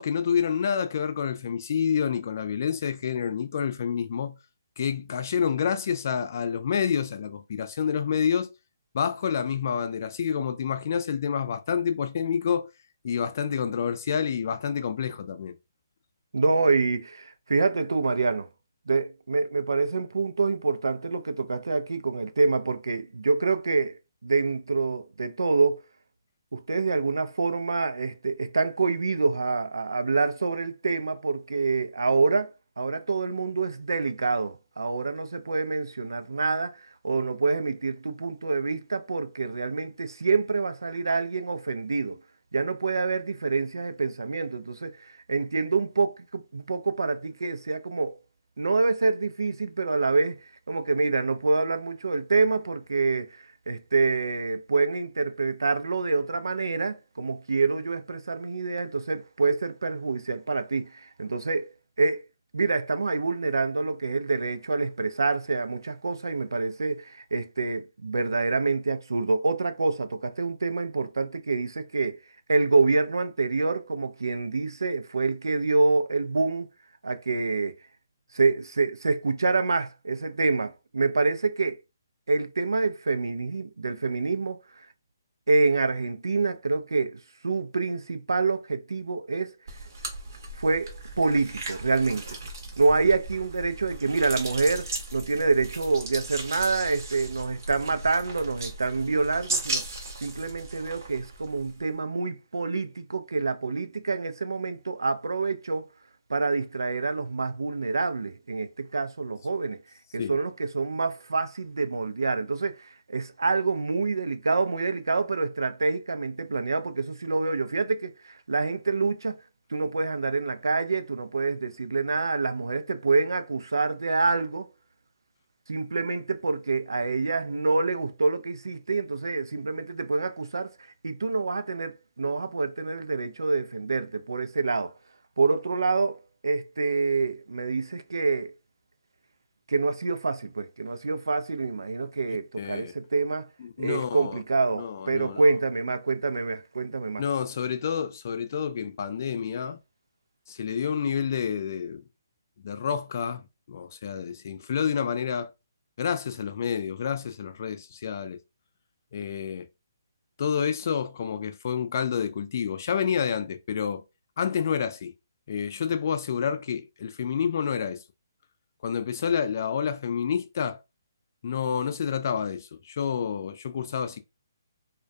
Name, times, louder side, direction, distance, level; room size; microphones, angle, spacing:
voice 1, 0.0-4.4 4.8-8.5 8.9-12.7 13.0-15.6 110.2-110.4 142.3-142.9 143.6-144.4 144.8-145.5 147.2-149.8 150.5-152.0 152.6-155.5 156.0-158.4 159.1-159.7 160.4-164.0 164.4-165.1 165.5-168.0 168.8-170.8 171.4-174.2, left 7 dB, 50° left, 0.4 m, -28 dB
voice 2, 16.3-18.5 18.9-25.8 26.5-32.5 32.8-42.2 42.5-48.2 48.6-50.4 50.7-61.7 62.0-62.3 62.5-72.2 72.5-76.7 77.0-77.7 78.3-81.8 82.3-84.6 85.5-89.5 90.6-92.4 92.8-99.8 100.2-105.9 106.3-109.8 110.1-119.4 119.7-124.7 125.7-130.7 131.0-134.9 135.4-138.5 139.7-143.5 143.8-147.2, right 3 dB, 80° right, 0.3 m, -26 dB
sound 1, 89.7-101.9, right 2 dB, 60° right, 0.8 m, -37 dB
2.2 x 2.2 x 2.5 m
figure-of-eight pair, 140°, 2 cm